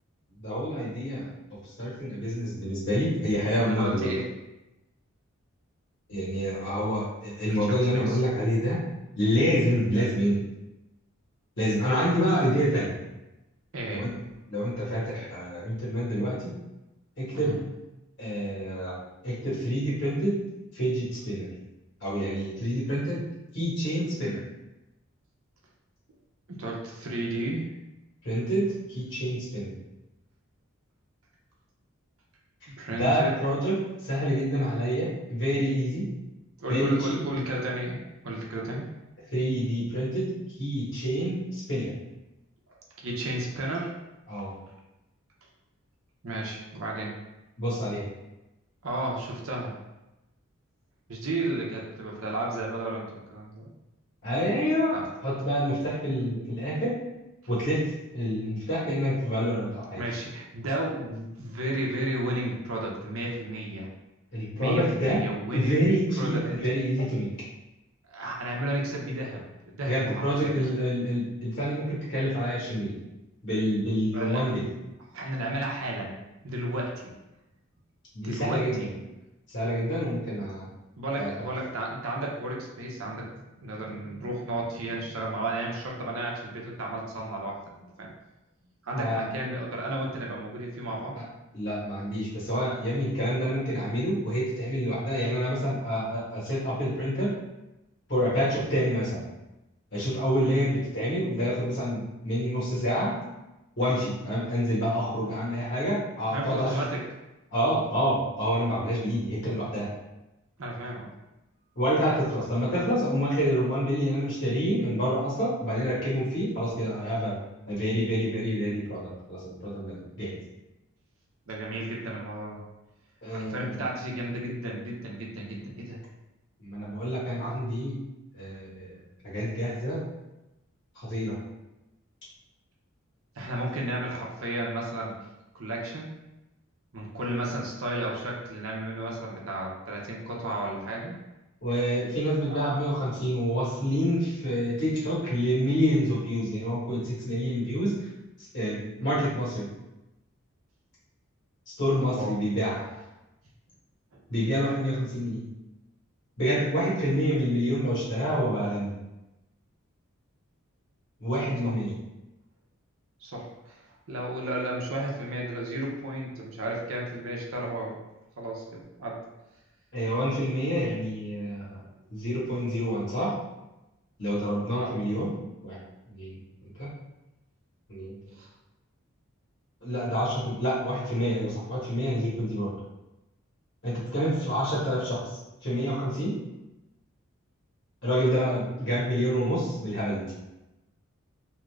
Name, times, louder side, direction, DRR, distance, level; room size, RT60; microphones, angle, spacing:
voice 1, 0.4-4.1 6.1-8.8 9.2-10.4 11.6-13.0 13.9-14.1 14.5-16.5 17.2-17.6 18.2-18.9 19.2-20.4 20.7-21.5 22.0-23.2 23.5-24.4 28.2-29.7 32.6-33.8 34.0-36.1 36.7-37.2 39.3-41.9 44.3-44.5 47.6-48.1 54.2-57.0 57.5-60.0 64.3-65.2 65.5-67.3 69.8-72.9 73.4-74.7 78.1-78.9 79.5-80.6 81.2-81.3 88.9-89.3 91.1-91.2 91.5-97.3 98.1-99.3 99.9-103.2 103.8-106.8 107.5-109.9 111.7-117.4 117.7-120.4 123.2-123.8 126.6-128.0 128.3-130.0 130.9-131.3 141.6-147.9 148.5-149.7 151.7-152.9 154.3-155.4 156.4-158.9 161.2-161.9 169.9-171.8 172.1-173.3 174.2-175.3 175.6-175.8 176.1-176.9 177.9-178.1 179.8-182.7 183.8-185.2 185.6-186.4 188.0-190.2, equal, 55° left, -8 dB, 1.4 m, -28 dB
voice 2, 3.6-4.2 7.5-8.2 13.7-14.1 17.3-17.6 26.5-27.7 32.8-33.4 36.6-38.9 43.0-43.9 46.2-47.1 48.8-49.7 51.1-53.7 54.9-55.0 60.0-63.9 64.6-65.8 66.2-66.4 68.1-70.6 74.1-74.5 75.1-76.2 76.4-77.2 78.2-78.9 81.0-83.3 83.6-87.6 88.0-88.1 88.8-91.2 100.4-100.6 106.3-107.0 110.6-111.1 121.5-122.6 123.3-126.0 133.4-135.1 135.5-136.1 136.9-141.1 142.5-142.6 152.1-152.4 154.1-154.2 161.6-161.7 163.2-163.8 164.1-168.0 168.4-169.2 174.7-174.9 178.4-178.5 184.2-184.4, right 1 dB, 75° right, -2 dB, 0.7 m, -33 dB
2.8 x 2.4 x 3.2 m, 0.95 s
head